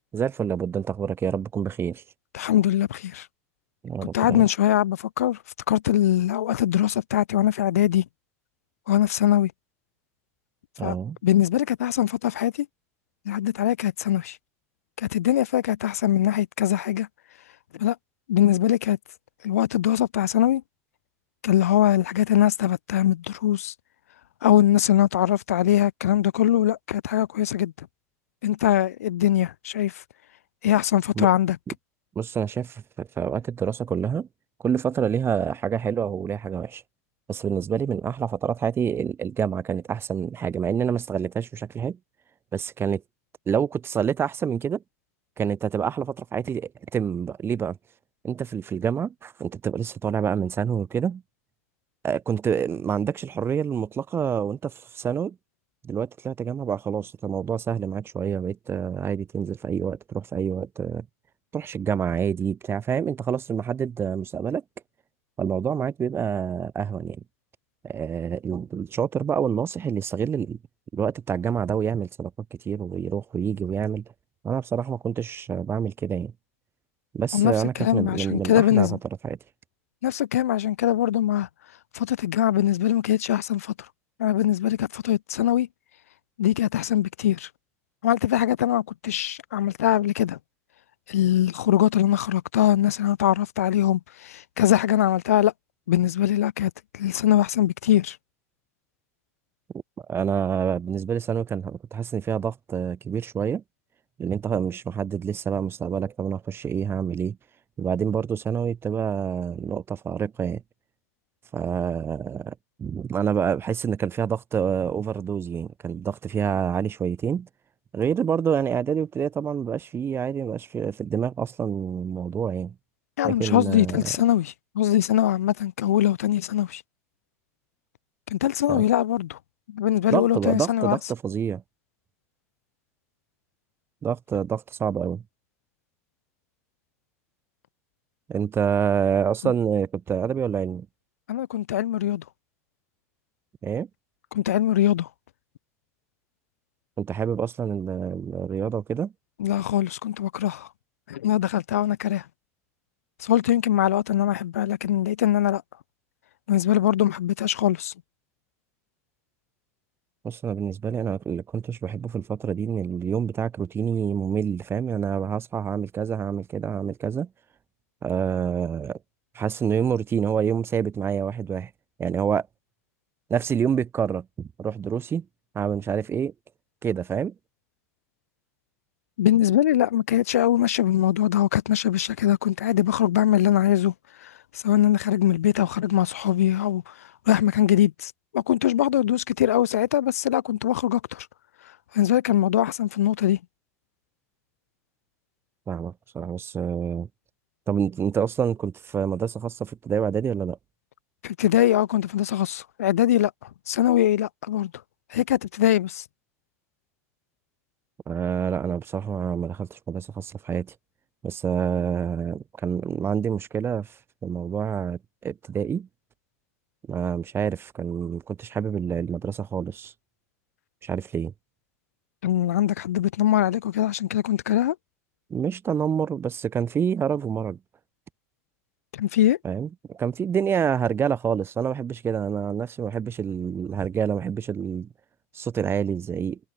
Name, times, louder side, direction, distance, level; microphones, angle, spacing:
voice 1, 0.1-2.0 3.8-4.4 10.8-11.2 31.2-31.3 32.2-34.3 34.6-36.8 37.3-42.0 42.5-43.0 43.5-44.8 45.4-47.8 48.2-51.2 52.0-55.4 55.8-61.1 61.5-64.6 65.4-67.2 67.8-70.6 70.9-74.0 74.4-76.3 77.1-78.9 79.2-79.4 100.1-103.6 104.2-107.4 107.8-110.6 111.5-117.5 117.9-122.7 123.2-124.1 128.7-128.8 130.1-131.6 134.0-135.2 138.3-140.9 143.6-143.9 147.0-149.1 160.2-167.3 168.0-169.0 169.3-171.7 172.0-172.5 173.3-175.3 175.5-176.3 176.8-177.3 195.7-197.1 197.7-200.6 208.1-210.7 211.2-213.9 214.2-215.9 216.9-219.9 220.8-221.3 225.3-227.6 229.4-234.9 235.3-236.4, right 7 dB, 30° right, 7.5 m, -27 dB
voice 2, 2.3-3.3 4.1-5.4 5.7-8.1 8.9-9.5 10.8-11.0 11.2-12.7 13.3-14.4 15.0-17.1 17.7-18.0 18.3-19.0 19.4-20.6 21.4-23.7 24.4-27.9 28.4-30.0 30.6-31.6 77.3-79.0 80.0-81.5 81.9-83.7 84.2-85.7 86.4-87.5 88.0-90.4 91.1-95.5 95.9-98.2 123.2-126.8 128.3-129.4 129.7-131.0 139.4-139.5 141.3-142.2 144.3-145.1 149.4-150.7 151.1-152.2 153.2-155.6 156.5-157.9 179.2-183.9 184.2-186.9 187.3-191.3 191.9-193.4 201.2-203.3 203.7-204.7 205.1-206.0 222.2-224.8 228.9-229.4, left 12 dB, 90° left, 7.1 m, -22 dB
hypercardioid pair, 100°, 8 cm